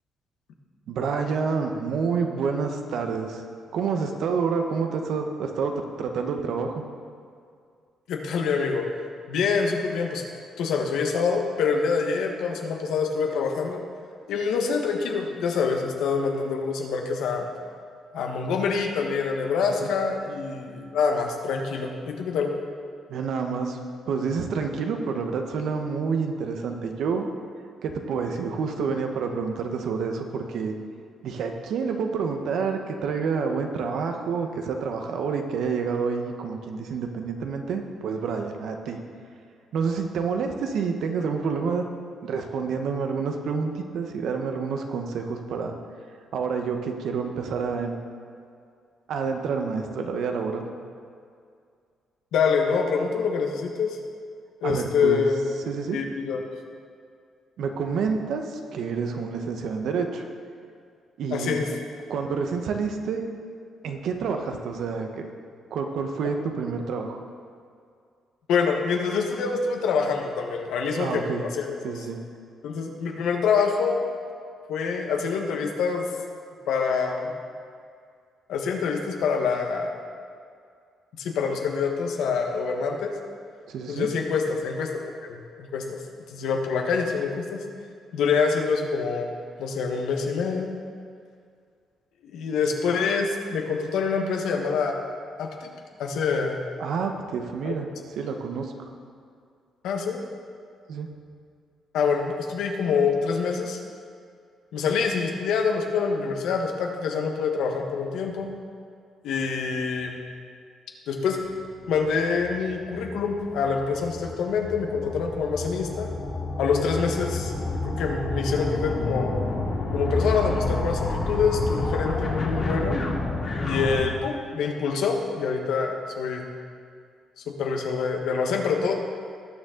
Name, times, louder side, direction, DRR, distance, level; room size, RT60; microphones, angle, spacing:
voice 1, 0.9-3.4 3.7-6.8 19.8-19.9 23.1-23.8 24.1-27.3 27.8-30.8 31.2-39.0 39.7-41.8 42.2-45.8 46.3-48.0 49.1-50.7 54.6-55.2 55.6-56.0 57.6-60.2 61.2-61.5 62.1-63.2 63.8-65.2 65.7-67.2 71.0-71.5 71.8-72.2 83.7-84.1 96.8-97.9 98.2-98.9 100.9-101.1, right 5 dB, 75° right, 4 dB, 1.1 m, -28 dB
voice 2, 8.1-8.8 9.3-10.2 10.6-13.8 14.3-17.5 18.1-22.5 52.3-54.0 54.6-55.5 55.9-56.4 61.3-61.7 68.5-72.0 72.6-74.1 74.7-76.1 76.7-77.3 78.5-80.0 81.2-83.1 83.9-86.0 86.3-87.6 88.1-89.3 89.6-90.7 92.2-94.9 95.4-95.7 96.0-96.6 97.6-97.7 99.8-100.2 101.9-103.8 104.7-108.5 109.2-110.2 111.1-111.4 111.9-116.1 116.6-119.3 119.9-123.0 123.6-126.5 127.4-128.9, left 5 dB, 80° left, 3 dB, 1.4 m, -26 dB
sound 1, 111.5-124.0, left 2 dB, 50° left, 2.3 m, -29 dB
18.5 x 6.7 x 3.8 m, 2.2 s
cardioid pair, 90°, 0 cm